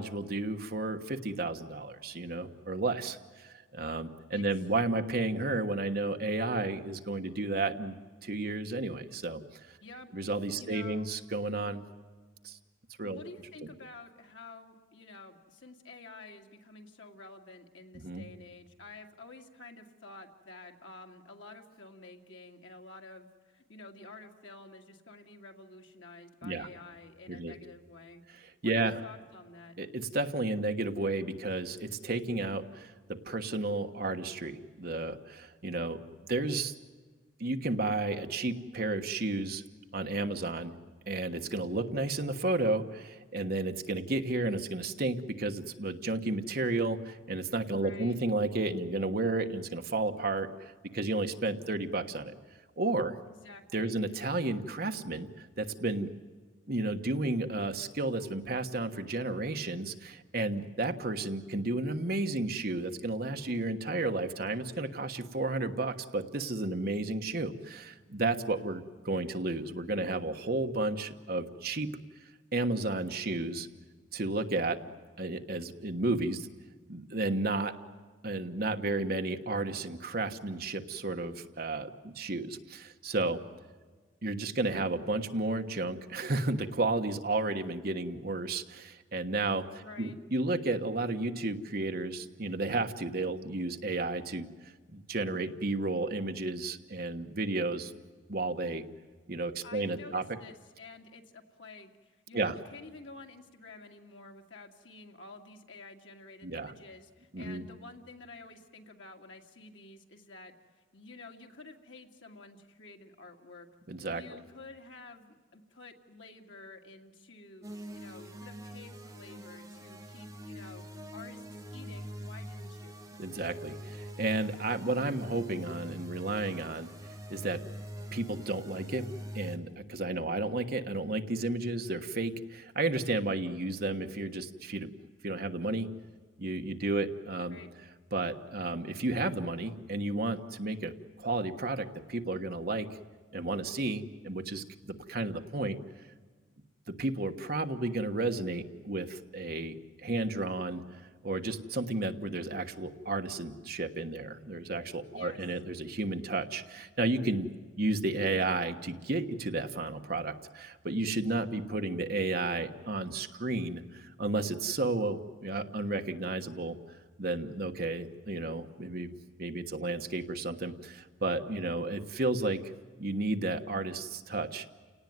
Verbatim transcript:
will do for fifty thousand dollars you know, or less. Um, and then why am I paying her when I know A I is going to do that in two years anyway? So Yep. there's all these You know, savings going on. It's, it's real what do you think interesting. about how, you know, since A I is becoming so relevant in this day and Hmm. age, I've always kind of thought that um, a lot of filmmaking and a lot of, you know, the art of film is just going to be revolutionized by Yeah, A I in a it is. negative way. What are your Yeah, thoughts on that? it- it's definitely a negative way because it's taking out the personal artistry. The, you know, there's, you can buy a cheap pair of shoes on Amazon and it's going to look nice in the photo. And then it's going to get here and it's going to stink because it's a junky material and it's not going to look Right. anything like it. And you're going to wear it and it's going to fall apart because you only spent thirty bucks on it. Or there's Exactly. an Italian craftsman that's been, you know, doing a skill that's been passed down for generations, and that person can do an amazing shoe that's going to last you your entire lifetime. It's going to cost you four hundred bucks, but this is an amazing shoe. That's what we're going to lose. We're going to have a whole bunch of cheap Amazon shoes to look at uh, as in movies, and not and not very many artists and craftsmanship sort of uh, shoes. So you're just going to have a bunch more junk. The quality's already been getting worse. And now you, Right. you look at a lot of YouTube creators, you know, they have to, they'll use A I to generate B roll images and videos while they, you know, explain I've a noticed topic. this and it's a plague. You know, Yeah, you can't even go on Instagram anymore without seeing all of these A I generated yeah. images. And the Hmm. one thing that I always think about when I see these is that, you know, you could have paid someone to create an artwork. Exactly. You could have put labor into, you know, you could have paid for labor to keep, you know, artists eating. Why didn't you? Exactly. And I, what I'm hoping on and relying on is that people don't like it. And because I know I don't like it, I don't like these images. They're fake. I understand why you use them if you're just if you don't- if you don't have the money, you you do it. Um, Right. but um, if you have the money and you want to make a quality product that people are going to like and want to see, and which is the kind of the point, the people are probably going to resonate with a hand drawn or just something that where there's actual artisanship in there. There's actual art in it. Yes. There's a human touch. Now you can use the A I to get you to that final product, but you should not be putting the A I on screen unless it's so uh, unrecognizable. Then okay, you know, maybe maybe it's a landscape or something. But you know, it feels like you need that artist's touch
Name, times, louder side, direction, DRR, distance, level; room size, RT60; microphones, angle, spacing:
voice 1, 0.0-8.0 8.2-9.4 10.1-11.8 12.4-12.6 13.0-13.2 18.0-18.2 26.4-26.7 27.3-27.5 28.6-29.0 29.8-36.0 36.3-36.7 37.4-39.6 39.9-40.7 41.1-52.3 52.8-53.2 53.7-56.1 56.7-71.9 72.5-73.7 74.1-74.8 75.2-76.5 76.9-77.7 78.2-83.4 84.2-94.5 94.9-97.9 98.3-98.8 99.3-100.2 102.3-102.6 106.4-106.7 107.3-107.6 113.9-114.2 123.2-127.6 128.1-129.1 129.3-134.9 135.2-135.9 136.4-137.6 138.1-142.9 143.3-145.8 146.9-150.8 151.2-157.5 157.8-166.8 167.2-169.1 169.4-172.6 173.0-174.7, right 2 dB, 50° right, 6 dB, 1.3 m, -32 dB
voice 2, 9.8-10.1 10.6-11.1 13.0-28.2 28.6-29.7 47.8-48.2 53.3-54.0 89.8-90.2 99.6-113.7 114.1-121.4 121.7-122.9 137.5-137.7 155.1-155.4, left 3 dB, 85° left, 3 dB, 2.3 m, -50 dB
sound 1, 117.6-129.6, equal, 15° right, 1.9 m, -44 dB
30.0 x 18.0 x 9.4 m, 1.4 s
head